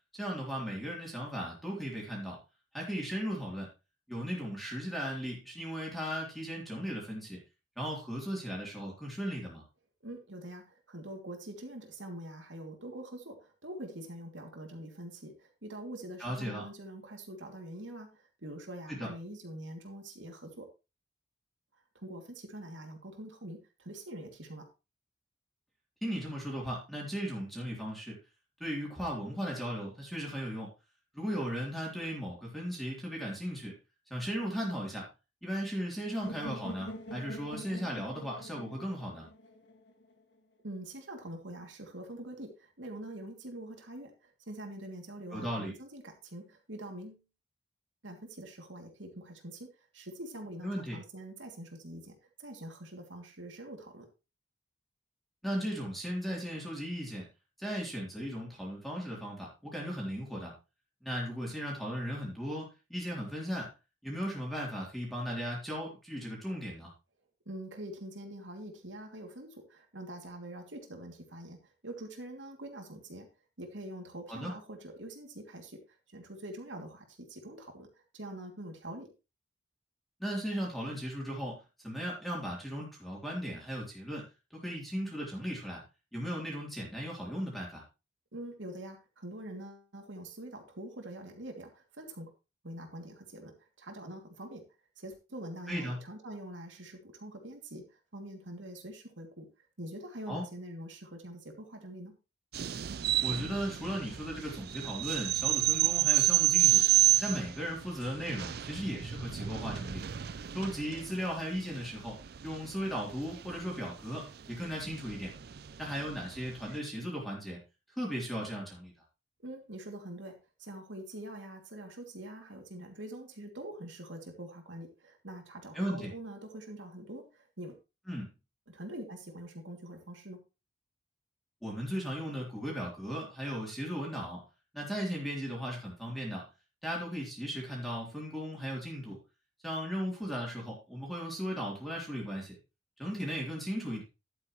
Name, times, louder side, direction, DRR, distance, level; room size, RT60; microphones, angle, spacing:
voice 1, 0.1-2.4 2.7-3.7 4.1-7.4 7.8-9.6 16.2-16.6 18.9-19.1 26.0-28.2 28.6-30.7 31.1-33.7 34.1-35.1 35.4-39.3 45.3-45.7 50.6-51.0 55.4-57.2 57.6-60.5 61.0-63.7 64.0-66.9 74.3-74.5 80.2-84.3 84.5-85.8 86.1-87.8 95.7-96.0 100.3-100.4 103.2-106.8 107.2-110.0 110.5-112.2 112.4-115.3 115.8-117.6 117.9-118.9 125.7-126.1 128.1-128.3 131.6-134.4 134.7-136.4 136.8-139.2 139.6-142.6 143.0-144.0, equal, ahead, -3 dB, 3.4 m, -36 dB
voice 2, 10.0-20.7 21.7-24.6 40.6-47.2 48.0-49.7 49.9-54.1 67.5-73.3 73.6-79.1 88.3-92.3 92.6-94.6 95.0-97.8 98.1-99.5 99.8-102.1 119.4-127.8 128.7-130.4, right 1 dB, 85° right, 3 dB, 2.7 m, -45 dB
sound 1, 36.2-40.2, equal, 65° left, 2.0 m, -44 dB
sound 2, 102.5-116.7, right 14 dB, 55° right, 0.4 m, -30 dB
11.5 x 8.6 x 3.1 m, 0.28 s
head